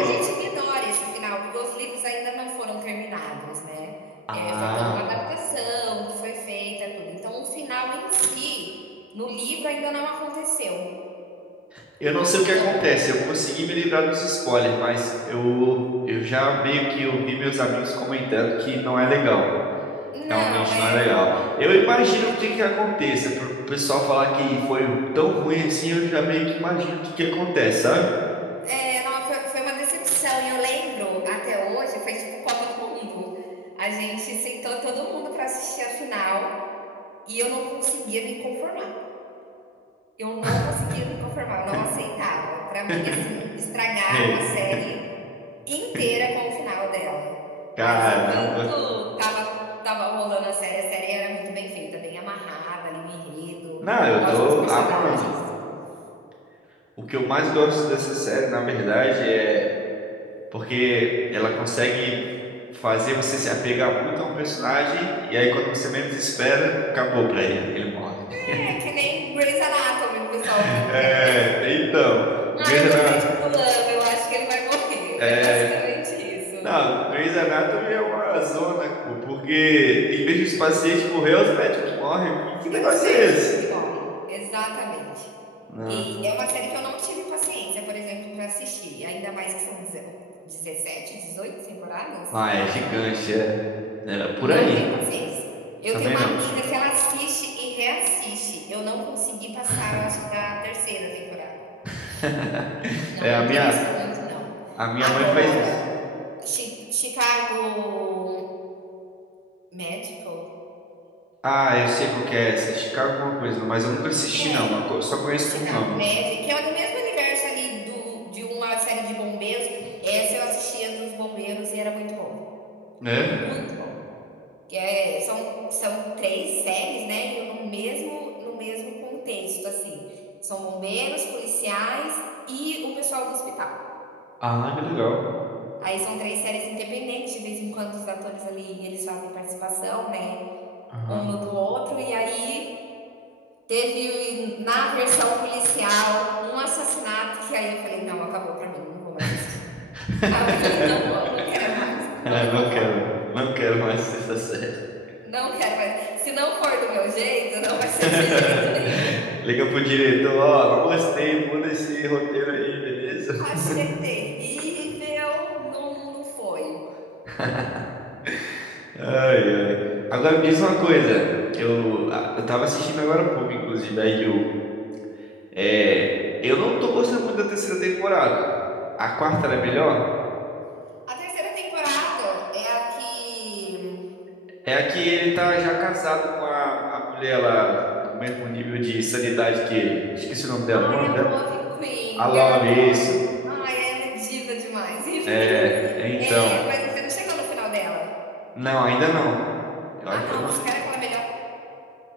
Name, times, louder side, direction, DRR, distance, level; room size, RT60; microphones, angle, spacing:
voice 1, 0.0-3.9 4.3-8.7 9.1-10.9 12.5-12.8 20.1-21.2 22.2-22.3 28.6-33.3 33.8-36.5 37.3-38.9 40.2-45.0 45.7-47.4 47.8-49.6 49.8-53.9 54.2-55.3 68.3-71.5 72.6-76.7 82.7-83.3 83.6-85.3 85.9-90.2 90.4-92.3 92.6-93.2 94.4-95.4 95.8-101.6 102.1-102.3 103.1-104.6 105.0-105.8 106.4-108.5 109.7-110.5 114.3-114.7 115.4-122.4 123.3-123.9 124.7-130.0 130.4-132.2 132.5-133.8 135.8-140.4 141.1-142.7 143.7-149.6 150.3-153.0 155.2-159.2 163.4-166.8 181.1-184.0 190.7-193.1 193.5-195.6 196.1-198.1 200.1-201.2, right 2 dB, 70° right, 1 dB, 1.0 m, -26 dB
voice 2, 4.3-5.0 12.0-19.5 20.3-21.3 21.6-28.1 40.4-41.0 42.9-43.2 44.1-44.3 45.9-46.0 47.8-48.7 53.8-55.3 57.1-59.7 60.5-62.2 62.7-68.1 68.5-68.7 70.4-72.2 72.7-73.1 75.2-75.7 76.6-83.5 85.7-86.0 92.3-93.6 94.0-94.8 95.9-96.3 99.7-99.9 101.8-103.7 104.8-105.6 111.4-115.9 123.0-123.4 134.4-135.2 140.9-141.2 149.2-149.6 149.9-150.3 150.8-150.9 151.5-152.0 152.2-153.0 153.3-154.7 158.0-163.8 167.3-167.7 168.2-169.7 170.1-171.2 171.5-174.4 175.5-176.1 176.4-178.5 179.0-180.0 184.6-187.8 188.0-191.2 192.2-193.2 195.3-195.7 196.0-196.6 198.6-199.4 200.0-200.5, equal, 5° right, -2 dB, 0.8 m, -22 dB
15.0 x 6.0 x 3.0 m, 2.6 s
head